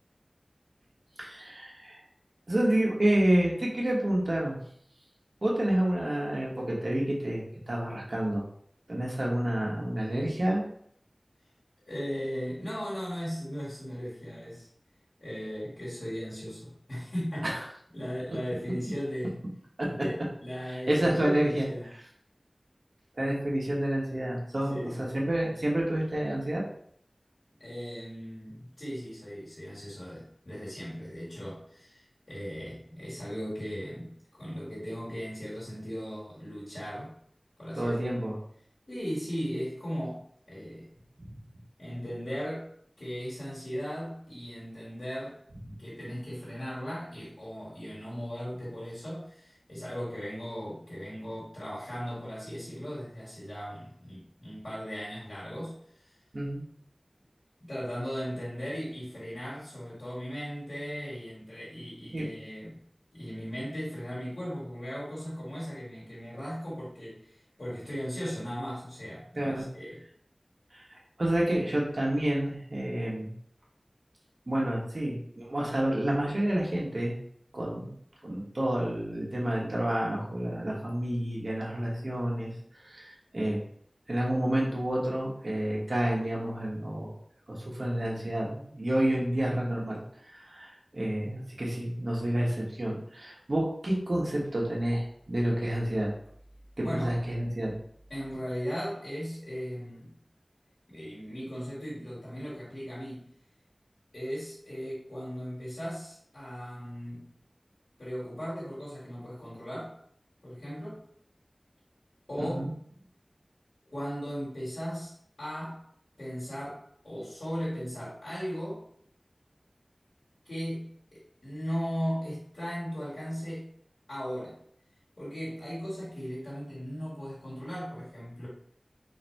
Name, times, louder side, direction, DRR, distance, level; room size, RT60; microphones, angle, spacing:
voice 1, 1.2-2.0 2.5-4.6 5.4-8.4 8.9-10.6 17.4-17.6 19.8-19.9 20.7-21.7 23.2-26.6 37.8-38.3 41.2-41.3 56.3-56.6 62.1-62.3 69.3-69.6 70.7-73.3 74.5-77.2 77.5-77.9 78.2-82.5 82.8-83.6 84.1-87.1 87.5-90.0 90.3-96.1 96.8-97.8 112.4-112.7, right 1 dB, 65° right, -4 dB, 1.3 m, -29 dB
voice 2, 11.9-14.7 15.2-17.5 17.9-19.4 19.9-21.8 24.7-25.2 27.6-37.1 37.6-37.9 38.9-40.9 41.8-42.7 43.0-45.4 45.8-56.2 57.6-62.8 63.1-70.0 96.8-97.2 98.1-100.2 100.9-103.3 104.1-107.3 108.0-110.0 110.4-111.0 112.3-112.7 113.9-115.8 116.2-118.9 120.5-123.7 124.1-124.6 125.2-128.5, equal, 75° left, -8 dB, 1.8 m, -37 dB
3.9 x 2.7 x 4.6 m, 0.64 s
wide cardioid pair, 45°, 0 cm